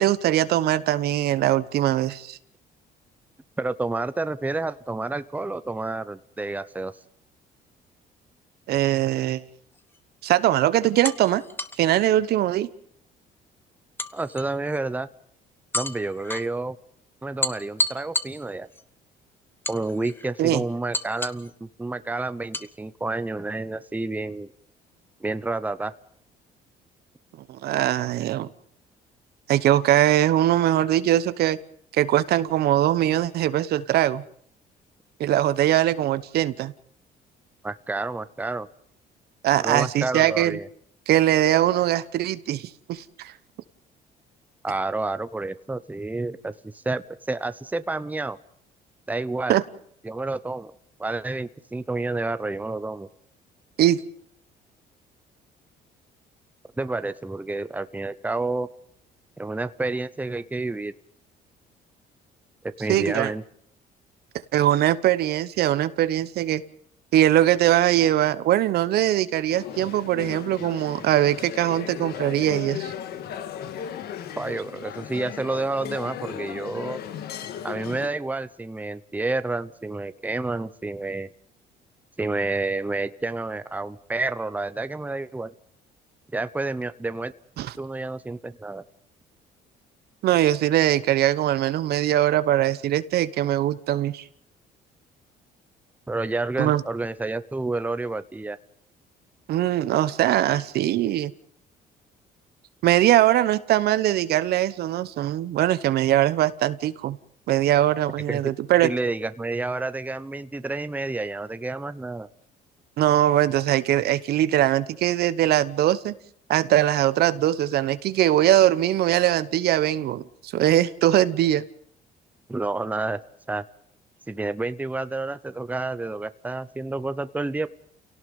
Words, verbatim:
te gustaría tomar también en la última vez? Pero tomar, ¿te refieres a tomar alcohol o tomar de gaseosa? Eh, o sea, toma lo que tú quieras tomar. Final del último día. No, eso también es verdad. No, hombre, yo creo que yo me tomaría un trago fino ya. Como un whisky así, sí. Como un Macallan, un Macallan veinticinco años, una así bien, bien ratatá. Ay, hay que buscar es uno, mejor dicho, de esos que, que cuestan como dos millones de pesos el trago. Y la botella vale como ochenta. Más caro, más caro. Ah, no así más caro sea que, que le dé a uno gastritis. Claro, claro, por eso, sí. Así, se, se, así sepa miau. Da igual, yo me lo tomo. Vale veinticinco millones de barras, yo me lo tomo. ¿Y? ¿No te parece? Porque al fin y al cabo es una experiencia que hay que vivir. Definitivamente. Sí, claro. Es una experiencia, una experiencia que... Y es lo que te vas a llevar. Bueno, ¿y no le dedicarías tiempo, por ejemplo, como a ver qué cajón te compraría y eso? Pues yo creo que eso sí ya se lo dejo a los demás, porque yo... A mí me da igual si me entierran, si me queman, si me si me, me echan a, a un perro, la verdad que me da igual. Ya después de, mi, de muerte uno ya no sientes nada. No, yo sí le dedicaría como al menos media hora para decir este es el que me gusta a mí. Pero ya organ, no. organizarías tu velorio para ti ya. Mm, o sea, así... Media hora no está mal dedicarle a eso, ¿no? Son Bueno, es que media hora es bastantico. Media hora, imagínate tú. Pero... Si le digas media hora te quedan veintitrés y media, ya no te queda más nada. No, pues entonces hay que, hay que literalmente que desde las doce hasta las otras doce. O sea, no es que, que voy a dormir, me voy a levantar y ya vengo. Eso es todo el día. No, nada. O sea, si tienes veinticuatro horas te toca, te toca estar haciendo cosas todo el día.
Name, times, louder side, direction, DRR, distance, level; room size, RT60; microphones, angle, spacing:
voice 1, 0.0-2.4 8.7-9.4 10.2-11.4 11.8-12.7 20.4-20.6 27.5-28.5 29.5-31.6 31.9-34.2 35.2-36.7 39.4-40.6 41.1-43.3 49.5-49.6 53.8-54.0 62.9-63.3 64.5-66.6 67.1-72.9 87.6-87.7 90.2-94.2 96.6-96.8 99.5-101.3 102.8-107.2 107.5-108.9 113.0-116.1 116.5-121.7, right 13 dB, 70° right, 15 dB, 1.0 m, -21 dB
voice 2, 3.6-7.0 14.1-15.1 15.7-16.8 17.2-18.7 19.7-24.5 25.2-25.9 37.6-38.7 39.6-40.7 44.6-48.4 49.1-49.6 50.0-50.7 51.0-53.1 56.8-58.7 59.4-60.9 62.6-63.4 74.4-77.0 77.6-81.3 82.2-85.5 86.3-87.3 87.8-88.8 96.1-98.6 108.3-108.5 108.8-112.3 122.5-123.2 123.5-123.6 124.3-127.7, right 2 dB, 10° right, 13 dB, 0.8 m, -29 dB
sound 1, 9.8-10.0 11.0-11.9 14.0-14.8 15.7-16.5 17.4-18.8 19.7-20.3 20.9-21.5 22.5-22.7, left 2 dB, 10° left, 1.2 m, -31 dB
sound 2, 69.5-78.1, left 9 dB, 70° left, 1.7 m, -36 dB
29.5 x 17.5 x 5.5 m, 0.64 s
cardioid pair, 110°, 17 cm